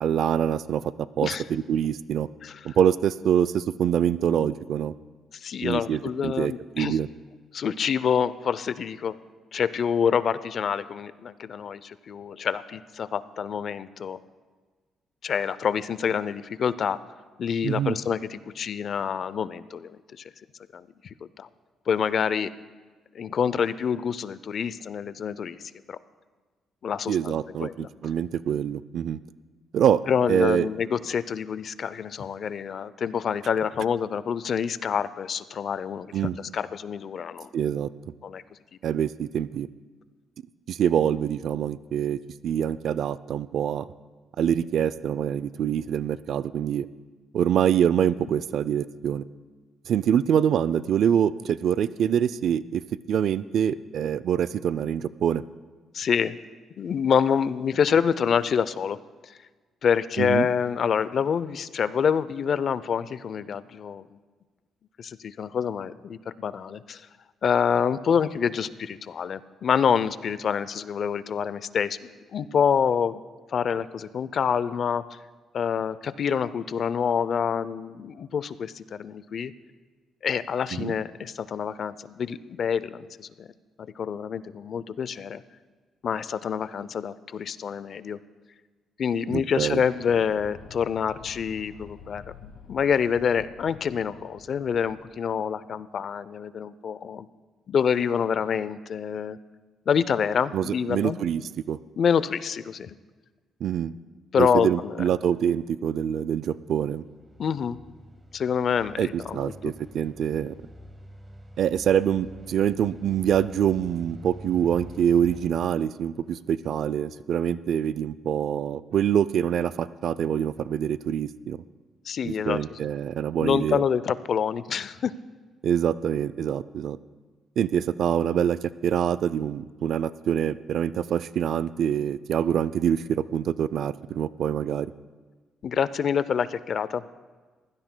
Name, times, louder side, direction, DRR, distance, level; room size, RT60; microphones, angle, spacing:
voice 1, 0.0-2.3 2.6-4.9 5.6-7.1 17.6-18.0 27.1-29.2 29.7-30.0 30.3-30.7 36.1-36.4 37.5-37.9 38.8-39.7 40.7-43.9 44.4-46.9 47.3-49.2 49.9-52.8 53.1-55.4 60.2-60.5 80.7-80.9 89.3-89.8 100.5-101.4 101.7-101.8 103.6-103.9 104.4-107.0 109.0-110.5 111.6-121.6 122.2-123.8 125.6-127.0 127.6-134.9, right 9 dB, 70° right, 17 dB, 0.4 m, -25 dB
voice 2, 5.3-7.0 7.5-9.2 9.5-14.2 15.2-17.0 17.4-20.0 20.7-20.9 21.4-21.5 21.9-22.5 23.1-25.6 25.9-26.0 26.8-27.9 30.1-36.1 36.4-37.5 38.2-38.4 55.9-56.4 56.8-59.3 59.8-64.0 65.0-67.0 67.4-73.2 73.5-75.0 75.5-79.5 80.2-83.5 84.0-85.4 86.0-88.2 89.0-97.3 97.7-99.4 99.9-101.2 102.0-103.0 104.3-105.2 107.4-107.8 108.3-109.5 122.1-122.8 123.4-125.1 135.6-137.1, left 7 dB, 55° left, 16 dB, 0.5 m, -27 dB
Explosion, 89.8-95.3, left 6 dB, 70° left, 1.8 m, -48 dB
sound 1, 105.8-115.5, left 1 dB, 20° right, 1.6 m, -46 dB
23.5 x 16.0 x 2.2 m, 1.4 s
cardioid pair, 90°, 0 cm